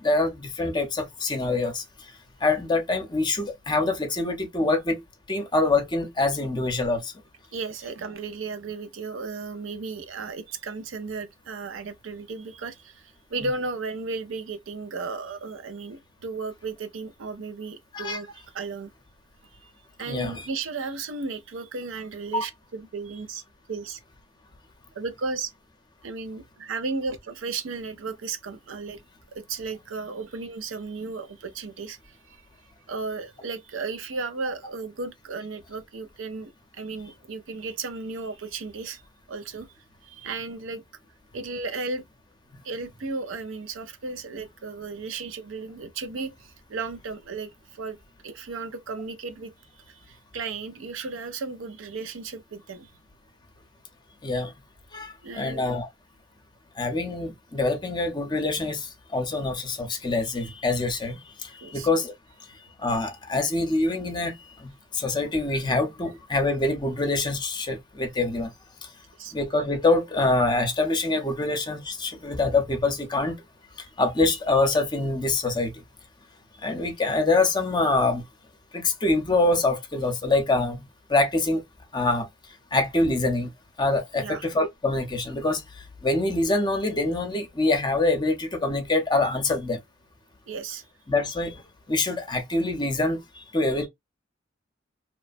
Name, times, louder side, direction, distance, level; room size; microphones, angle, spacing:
voice 1, 0.0-1.8 2.4-5.0 5.3-7.1 17.9-18.2 20.1-20.5 22.3-22.5 54.2-54.5 54.9-55.9 56.7-62.1 62.8-68.5 69.3-73.4 73.8-75.7 76.6-78.2 78.7-81.6 81.9-82.3 82.7-83.5 83.8-85.6 86.0-89.8 91.1-91.6 91.9-93.9, left 2 dB, 20° left, 0.6 m, -25 dB
voice 2, 7.5-18.9 19.6-19.7 20.0-23.4 23.7-24.0 24.9-25.5 26.0-29.0 29.3-32.4 32.9-39.0 39.3-39.7 40.0-40.8 41.3-42.0 42.6-48.0 48.2-49.5 49.9-52.9 55.2-55.6 61.6-61.9 69.2-69.3 84.1-84.5 90.5-90.8, right 4 dB, 80° right, 0.5 m, -34 dB
3.0 x 2.1 x 2.4 m
head